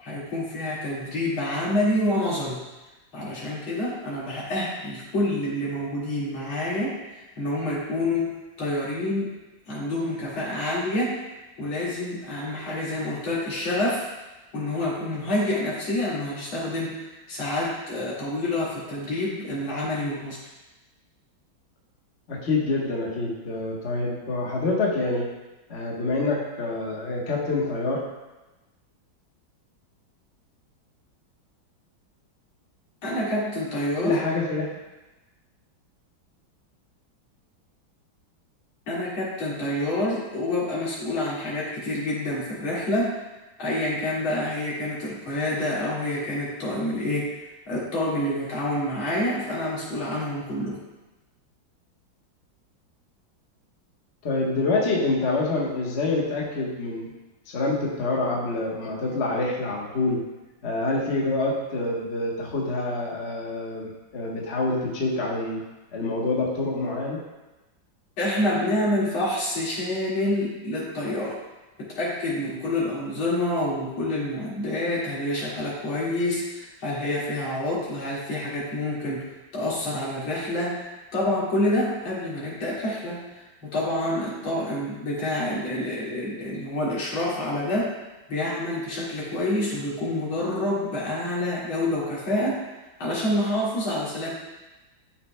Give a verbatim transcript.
هيكون فيها تدريب عملي ونظري، علشان كده انا بأهل كل اللي موجودين معايا ان هم يكونوا طيارين عندهم كفاءة عالية، ولازم اهم حاجة زي ما قلت لك الشغف، وان هو يكون مهيئ نفسيا انه هيستخدم ساعات طويلة في التدريب العملي والنظري. أكيد جدا أكيد. طيب حضرتك يعني بما إنك كابتن طيار، انا كابتن كل طيار حاجة في انا كابتن طيار وببقى مسؤول عن حاجات كتير جدا في الرحلة، ايا كان بقى هي كانت القيادة او هي كانت طاقم الايه الطاقم اللي بيتعاون معايا، فانا مسؤول عنهم كلهم. طيب دلوقتي أنت مثلا إزاي بتتأكد من سلامة الطيارة قبل ما تطلع رحلة على طول؟ آه، هل في إجراءات آه، بتاخدها؟ آه، آه، بتحاول تتشيك على الموضوع ده بطرق معينة؟ احنا بنعمل فحص شامل للطيارة، نتأكد من كل الأنظمة وكل المعدات، هل هي شغالة كويس، هل هي فيها عطل، هل في حاجات ممكن تأثر على الرحلة. طبعا كل ده قبل ما نبدأ الرحلة، وطبعا الطاقم بتاع ال- ال- ال- اللي هو الإشراف على ده بيعمل بشكل كويس وبيكون مدرب بأعلى جودة وكفاءة علشان نحافظ على سلامة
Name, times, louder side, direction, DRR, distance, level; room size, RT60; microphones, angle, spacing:
voice 1, 0.0-2.6 3.1-9.3 9.7-11.2 11.6-14.1 14.5-20.4 33.0-34.2 38.9-43.2 43.6-47.4 47.7-50.8 68.2-71.4 71.8-87.9 88.3-92.6 93.0-94.3, left 1 dB, 90° left, -7 dB, 3.0 m, -27 dB
voice 2, 22.3-25.3 25.7-28.0 34.0-34.7 54.2-57.1 57.5-60.2 60.6-65.6 65.9-67.2, left 2 dB, 40° left, -3 dB, 1.3 m, -26 dB
11.5 x 6.0 x 2.3 m, 1.1 s
omnidirectional pair, 2.2 m